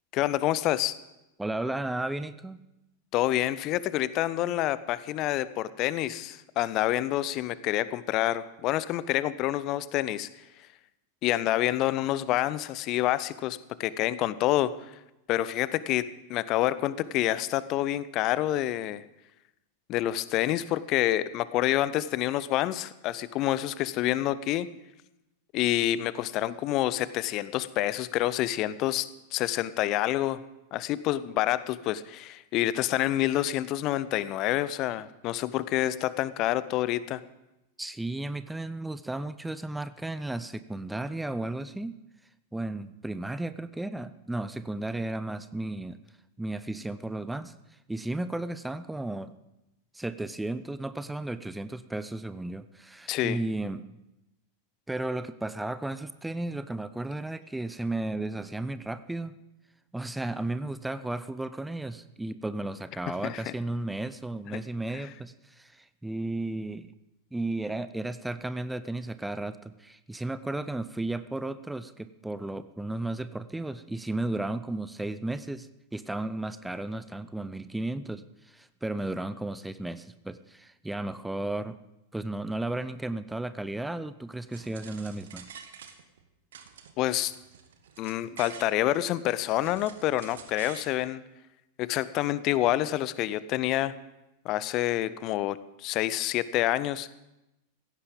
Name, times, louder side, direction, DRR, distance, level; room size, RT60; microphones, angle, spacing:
voice 1, 0.1-0.9 3.1-10.3 11.2-14.9 15.3-19.0 19.9-24.7 25.5-30.4 30.7-37.2 53.1-53.4 63.2-63.5 64.9-65.0 87.0-87.3 88.0-91.2 91.8-93.9 94.4-97.1, left 14 dB, 40° left, 17 dB, 0.6 m, -28 dB
voice 2, 1.4-2.6 37.8-42.0 42.5-46.0 46.4-47.5 47.9-49.3 49.9-54.0 54.9-59.4 59.9-66.9 67.3-81.8 82.1-85.5, right 2 dB, 5° right, 13 dB, 0.5 m, -34 dB
sound 1, 84.5-86.2 86.5-88.7 89.2-90.9, right 8 dB, 60° right, 1.3 m, -47 dB
16.5 x 15.0 x 3.9 m, 0.93 s
figure-of-eight pair, 90°, 0 cm